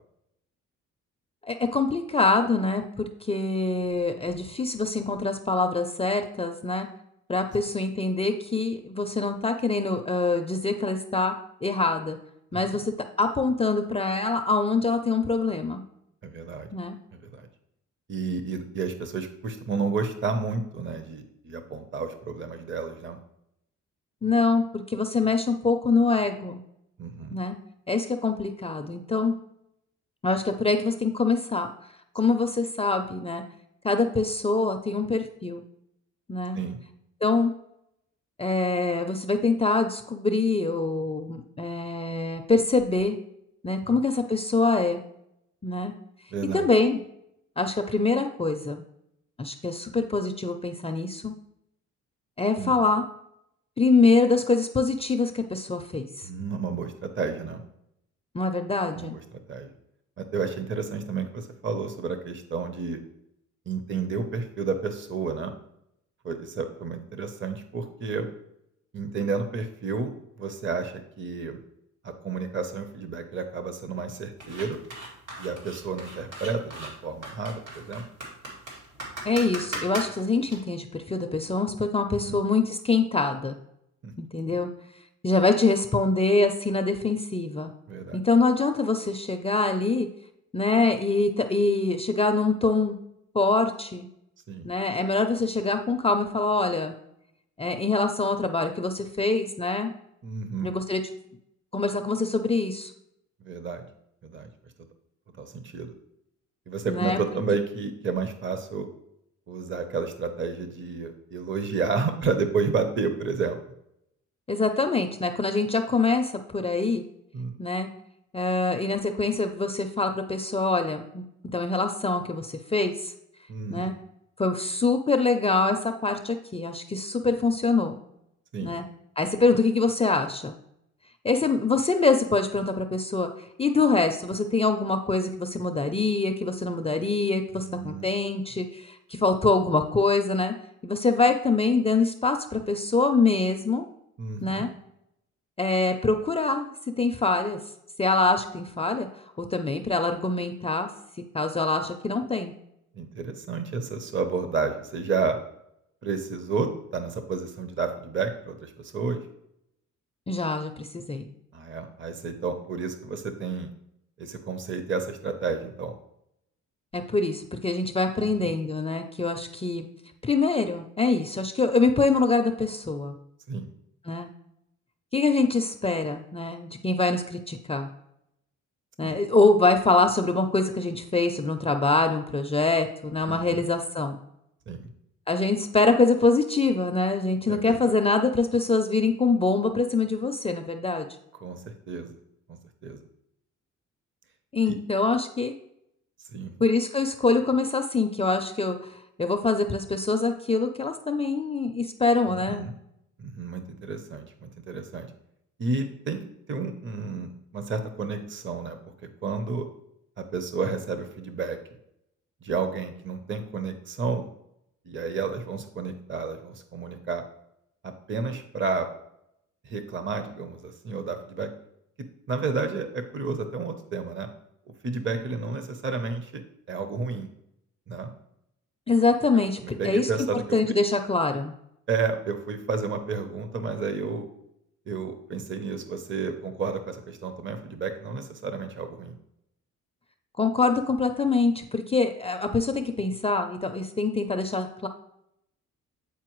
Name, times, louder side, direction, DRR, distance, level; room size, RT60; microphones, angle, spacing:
voice 1, 1.4-6.9 7.3-11.3 11.6-12.2 12.5-15.8 16.7-17.0 24.2-26.6 27.3-27.6 27.9-29.3 30.2-31.7 32.1-33.4 33.8-35.6 36.3-36.6 37.2-37.5 38.4-43.2 43.6-45.0 45.6-45.9 46.5-47.0 47.6-48.8 49.4-51.3 52.4-53.1 53.8-56.3 58.3-59.2 79.2-83.6 84.2-84.7 85.2-87.7 88.1-90.1 90.5-93.0 93.3-94.1 94.6-96.9 97.6-99.9 100.6-101.0 101.7-102.9 106.9-107.2 114.5-117.0 117.6-117.9 118.3-121.2 121.5-123.1 123.7-123.9 124.4-128.0 128.6-128.8 129.2-130.5 131.2-133.3 133.6-140.5 140.8-143.9 144.4-144.7 145.6-147.6 148.0-149.1 149.4-150.9 151.3-152.5 160.3-161.3 166.9-169.8 170.2-173.2 174.1-174.3 175.1-177.9 179.0-184.2 185.3-191.1 194.5-195.5 196.6-198.8 199.2-202.6 228.9-229.6 229.8-231.5 240.4-244.9, left 3 dB, 20° left, 6 dB, 0.4 m, -24 dB
voice 2, 12.5-12.8 16.2-16.7 17.2-17.5 18.1-23.2 27.0-27.4 36.5-36.8 46.3-46.7 52.6-52.7 56.2-57.6 59.0-59.2 59.5-59.7 60.2-63.0 63.7-65.5 66.2-68.3 68.9-70.1 70.4-71.6 72.0-74.8 75.4-78.0 82.1-82.4 84.0-84.1 84.5-84.6 87.9-88.2 94.5-94.7 100.2-100.7 103.4-103.9 104.2-104.5 105.4-105.9 106.7-108.9 109.5-113.6 117.3-117.6 123.5-123.9 128.5-128.8 137.5-138.1 144.2-144.7 152.9-155.4 156.0-159.2 161.5-163.7 164.2-166.0 168.2-168.5 173.5-173.7 179.0-179.2 183.3-183.6 184.7-184.9 187.5-187.9 191.4-192.1 192.8-193.0 194.7-194.8 196.3-196.5 202.3-202.7 203.2-205.1 205.6-206.2 206.5-208.8 209.2-209.7 210.2-211.6 212.4-214.3 214.9-217.2 217.8-218.9 219.6-221.5 222.3-224.3 224.8-226.4 226.7-227.3 227.9-228.1 229.3-230.6 231.9-234.2 234.9-239.1, right 4 dB, 40° right, 8 dB, 0.8 m, -31 dB
sound 1, 74.4-80.6, right 2 dB, 90° right, 2.3 m, -38 dB
8.5 x 4.4 x 3.0 m, 0.76 s
cardioid pair, 90°, 30 cm